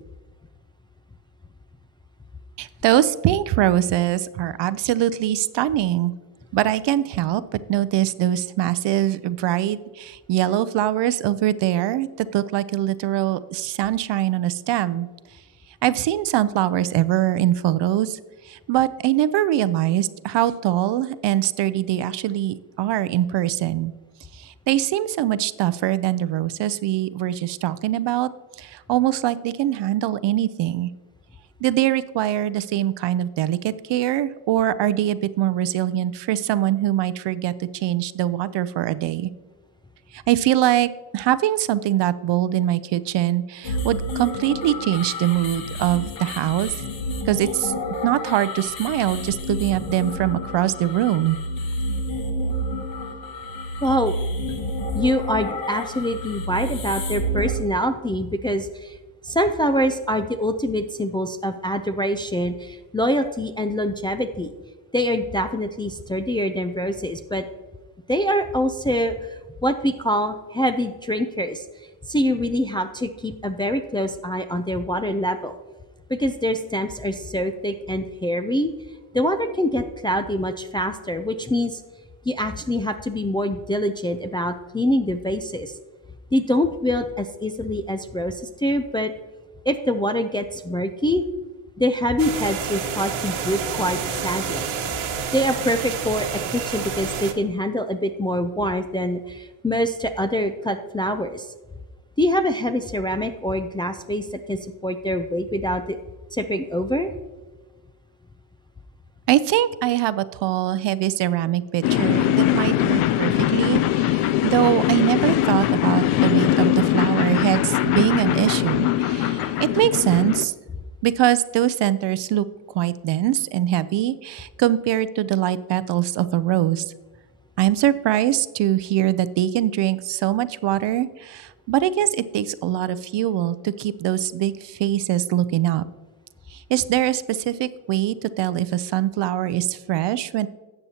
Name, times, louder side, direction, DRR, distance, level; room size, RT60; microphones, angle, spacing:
voice 1, 2.6-6.1 6.5-15.1 15.8-18.2 18.5-23.9 24.3-28.3 28.6-30.9 31.6-39.3 40.1-46.7 47.3-47.7 48.0-51.4 109.3-120.5 121.0-122.5 122.7-126.9 127.6-135.8 136.5-140.5, right 13 dB, 60° right, 15 dB, 0.5 m, -22 dB
sound 1, 43.6-57.6, equal, 65° left, 1.6 m, -29 dB
voice 2, 53.8-54.1 54.9-59.0 59.2-64.5 64.9-67.4 68.1-69.3 69.6-71.6 72.1-75.6 76.1-78.7 79.1-81.8 82.3-85.7 86.3-89.1 89.7-91.3 91.8-94.7 95.3-101.5 102.2-106.0 106.3-107.1, equal, 10° left, 5 dB, 0.3 m, -24 dB
sound 2, 92.2-97.3, right 6 dB, 75° right, 1.3 m, -29 dB
sound 3, 111.8-120.4, left 13 dB, 85° left, 0.6 m, -21 dB
12.5 x 7.9 x 2.8 m, 1.3 s
cardioid pair, 105°, 50 cm